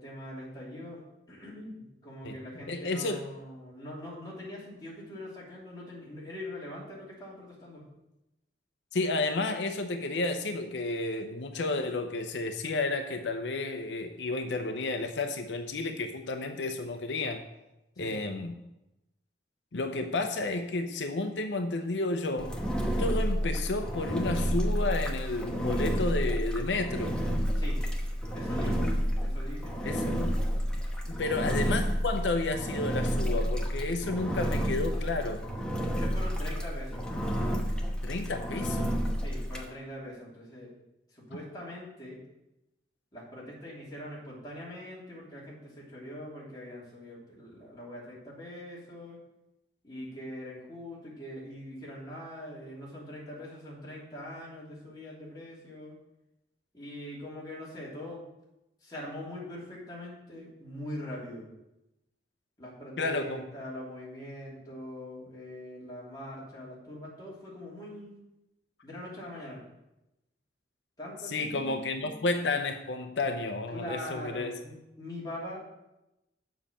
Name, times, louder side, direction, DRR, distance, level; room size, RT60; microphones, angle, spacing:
voice 1, 0.0-7.9 18.0-18.1 27.5-27.8 28.3-30.1 31.3-31.6 35.9-37.1 39.2-40.7 41.1-42.2 43.1-49.2 49.8-55.9 56.7-58.2 58.8-61.5 62.6-68.1 68.8-69.6 71.0-72.2 73.7-75.6, left 1 dB, 20° left, -6 dB, 3.0 m, -42 dB
voice 2, 2.7-3.2 8.9-17.4 18.0-18.5 19.7-22.5 23.0-27.2 29.8-30.2 31.1-35.4 38.0-39.0 63.0-63.4 71.3-74.6, left 2 dB, 85° left, 6 dB, 0.6 m, -31 dB
Engine, 22.4-39.7, equal, 5° left, 1.0 m, -30 dB
7.2 x 5.6 x 7.3 m, 0.93 s
head